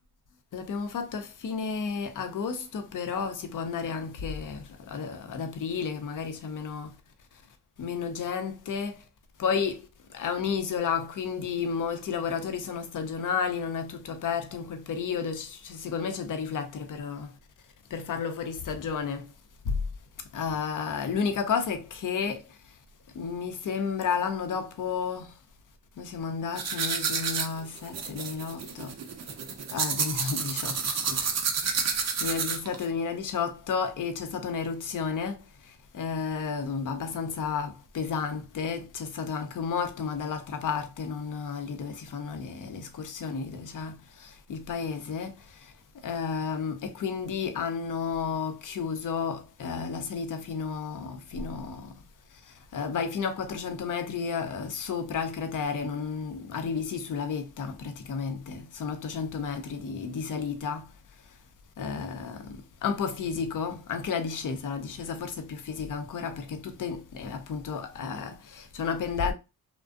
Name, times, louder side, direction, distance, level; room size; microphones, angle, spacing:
voice 1, 0.5-7.0 7.8-9.0 9.4-9.8 10.1-17.3 17.9-19.3 19.6-19.8 20.3-22.4 23.1-25.3 26.0-28.9 29.7-45.7 46.0-51.9 52.5-60.9 61.8-69.3, left 6 dB, 55° left, 0.7 m, -32 dB
sound 1, 26.6-32.8, right 6 dB, 45° right, 0.6 m, -30 dB
2.4 x 2.2 x 2.4 m
supercardioid pair, 50°, 39 cm